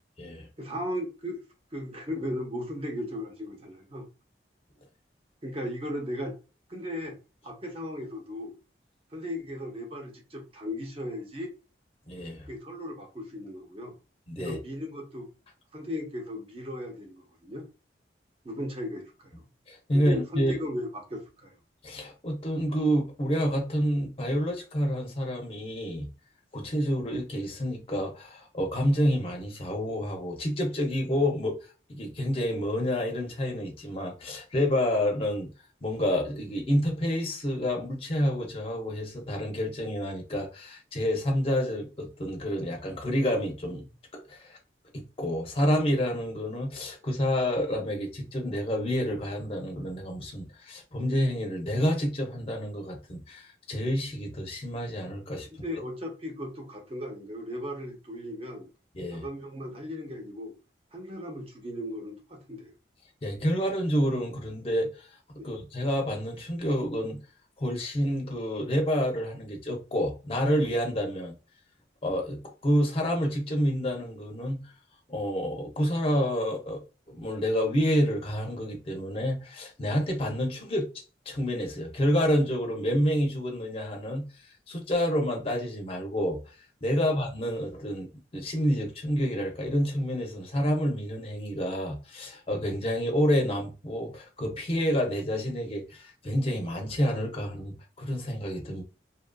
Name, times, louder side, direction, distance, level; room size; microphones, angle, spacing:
voice 1, 0.6-1.4 1.7-4.1 5.4-6.4 6.7-7.2 7.4-8.5 9.1-11.5 12.5-13.9 14.4-15.3 15.7-17.6 18.4-19.5 19.9-21.5 55.5-58.7 59.1-60.6 60.9-62.7 65.4-65.5, left 1 dB, 35° right, 0.7 m, -36 dB
voice 2, 12.1-12.5 14.3-14.6 19.7-20.6 21.8-26.1 26.5-31.6 31.9-35.5 35.8-44.6 44.9-55.5 58.9-59.2 63.2-65.1 65.4-67.2 67.6-71.3 72.0-74.6 75.1-76.8 77.1-80.9 81.3-84.3 84.7-86.4 86.8-98.8, equal, 35° left, 0.6 m, -28 dB
2.7 x 2.4 x 2.2 m
head